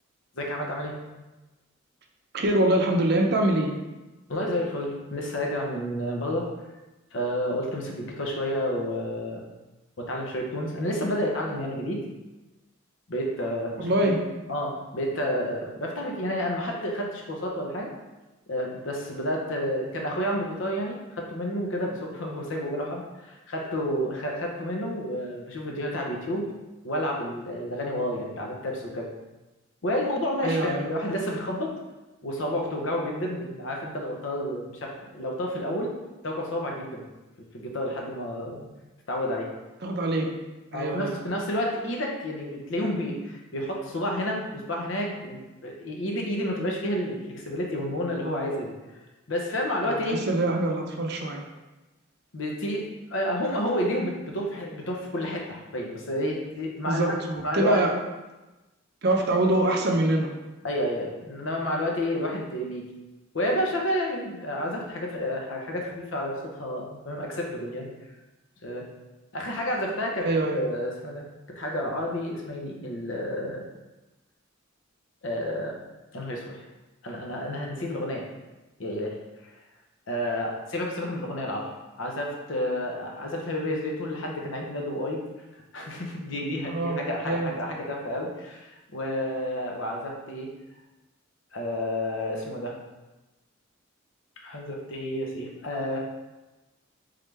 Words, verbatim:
ازيك يا احمد عامل ايه؟ خير والله الحمد لله. انت عامل ايه؟ والله زي الفل لسه راجع من بره، فقلت امسك الجيتار شويه و... واتعلم شويه نوتس. انا لسه بادئ اتعلم يعني جديد. بقيت آه، اشوف والله. اه بقيت آه، بفتح يعني. انا ما حد خدتش كورسات ولا حاجه. آه، بس بدات آه، كان اخويا عنده جيتار يعني خدته منه كده، بس هو سايبه بقاله حبه. خدته خ- خدته منه وبشوف فيديوهات على اليوتيوب والعب الاغاني وراه يعني على التابس وكده. والموضوع ماشي ايوه يعني، ايوه. الواحد لسه بيخبط وصوابعه بتوجعه جدا. عارف انت الاوتار، مش عارف الاوتار في الاول بتوجع صوابعك جدا في في الجيتار لحد ما تتعود عليه. تاخد عليه. اه، وفي ايوه نفس ايوه. في نفس الوقت ايدك يعني بتلاقيهم بي... بيحط صباع هنا وصباع هناك. ايدي ايدي ما تبقاش فيها الفلكسبيليتي والمرونه اللي هو عايزها دي. بس فاهم مع الوقت بتحس ان ايه. هي حاجه الاطفال شويه. بتي... آه، هم هو ايديهم بت- بتقف في حت- بتقف في كل حته حرفيا، بس ايه مع الوقت بالظبط، مع الوقت وبتبقى تعرف تعوده احسن مننا. ايوه ايوه، انما مع الوقت ايه الواحد بيجي ويبقى شغال يعني. عزفت حاجات حاجات خفيفه على صوتها تمام اكسبتبل يعني. مش- اخر حاجه عزفتها كانت ايوه ايوه. آه، اسمها ده، كانت حاجه عربي اسمها ايه دي ال آه، يا نهار اسود. انا انا انا نسيت الاغنيه. يا الهي. آه، سيبك سيبك من الاغنيه العربي. عزفت آه، عزفت هابي زي طول لحد كان عيد ميلاده قريب. دي دي دي اه حاجه حاجه جامد. حاجه حاجه تافهه قوي. و... وعزفت ايه آه اسمه ده. عزفت ايه يا سيدي آه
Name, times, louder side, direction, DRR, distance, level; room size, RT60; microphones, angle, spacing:
voice 1, 0.3-1.0 4.3-6.5 7.1-9.4 10.0-12.1 13.1-14.1 14.5-17.9 18.5-26.5 26.8-29.1 29.8-31.7 32.2-35.9 36.2-37.0 37.5-38.7 39.1-39.5 40.7-48.7 49.3-50.2 52.3-57.1 57.4-57.8 60.6-62.8 63.3-67.9 68.6-68.8 69.3-71.2 71.5-73.6 75.2-75.7 76.1-76.6 77.0-78.3 78.8-79.2 80.1-81.7 82.0-85.2 85.7-90.5 91.5-92.7 94.4-96.0, equal, 65° left, 0 dB, 0.7 m, -30 dB
voice 2, 2.3-3.7 13.8-14.2 30.4-30.9 39.8-40.3 40.7-41.2 49.8-51.4 56.9-57.9 59.0-60.3 70.2-70.6 86.7-87.0 87.2-87.5, right 1 dB, 50° right, 1 dB, 0.5 m, -24 dB
3.7 x 3.2 x 3.3 m, 1.1 s
head